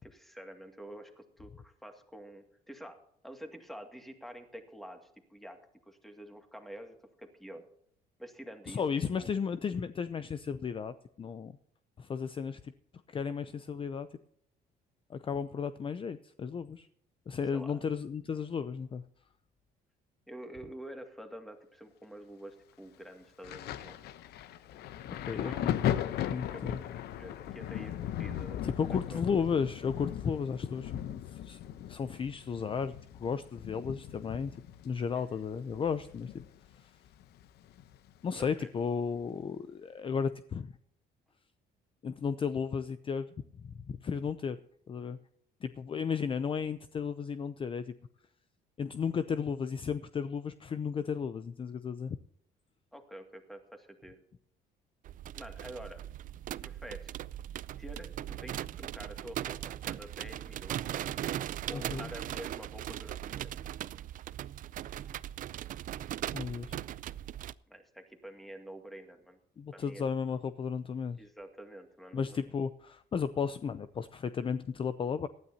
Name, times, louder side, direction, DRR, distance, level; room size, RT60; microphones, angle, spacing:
voice 1, 0.0-5.6 5.9-7.7 8.2-8.8 9.1-9.3 17.5-17.8 20.3-24.0 25.4-25.7 26.5-28.6 28.9-29.4 35.1-35.4 38.3-38.7 52.9-54.2 55.3-56.0 56.6-57.2 57.8-61.1 61.7-63.6 67.7-69.4 69.7-70.1 71.2-72.4, right 1 dB, ahead, 5 dB, 2.2 m, -48 dB
voice 2, 8.7-11.5 12.0-12.7 13.1-14.1 15.1-16.9 17.3-19.0 25.2-25.9 26.3-26.8 28.6-32.9 33.2-34.5 34.8-36.4 38.2-40.7 42.0-43.3 43.6-44.6 44.9-45.2 45.6-47.9 48.8-52.2 61.7-62.1 66.3-66.8 69.6-71.2 72.1-75.3, left 6 dB, 30° left, 13 dB, 0.6 m, -34 dB
Thunder, 23.4-36.8 37.0-38.4 39.2-39.4, left 11 dB, 75° left, 0.9 m, -38 dB
sound 1, 55.0-67.5, right 12 dB, 50° right, 0.5 m, -39 dB
19.0 x 12.5 x 2.8 m, 0.70 s
cardioid pair, 110°, 17 cm